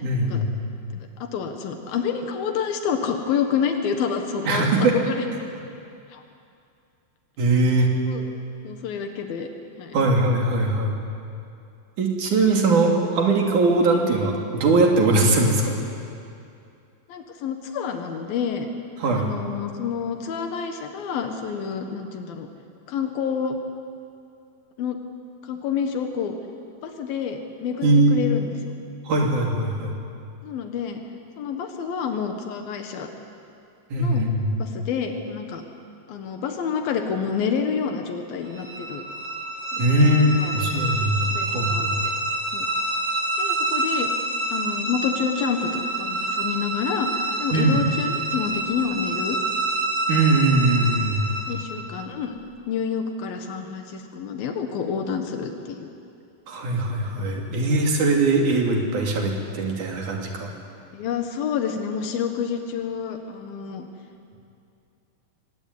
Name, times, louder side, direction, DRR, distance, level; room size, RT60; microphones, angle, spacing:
voice 1, 0.0-0.6 4.5-4.9 7.4-7.9 9.9-11.0 12.0-15.7 19.0-19.3 27.8-28.2 29.1-29.9 33.9-34.6 39.8-42.0 47.5-47.8 50.1-51.3 56.5-60.5, right 2 dB, 60° right, 0 dB, 4.2 m, -21 dB
voice 2, 1.2-5.2 6.1-6.2 7.8-8.3 8.6-9.5 9.8-10.0 17.1-18.7 19.1-22.5 22.9-23.6 24.8-25.0 25.4-26.3 26.8-28.6 30.4-31.0 31.4-33.1 34.0-34.2 34.6-35.6 36.1-39.0 39.7-40.0 40.4-40.5 41.3-42.1 42.5-42.7 43.4-44.1 44.5-49.4 51.5-52.4 52.7-55.9 60.9-63.9, left 6 dB, 85° left, 5 dB, 3.3 m, -28 dB
sound 1, 38.4-51.8, right 2 dB, 45° right, 8.4 m, -27 dB
24.0 x 18.0 x 9.7 m, 2.5 s
omnidirectional pair, 4.1 m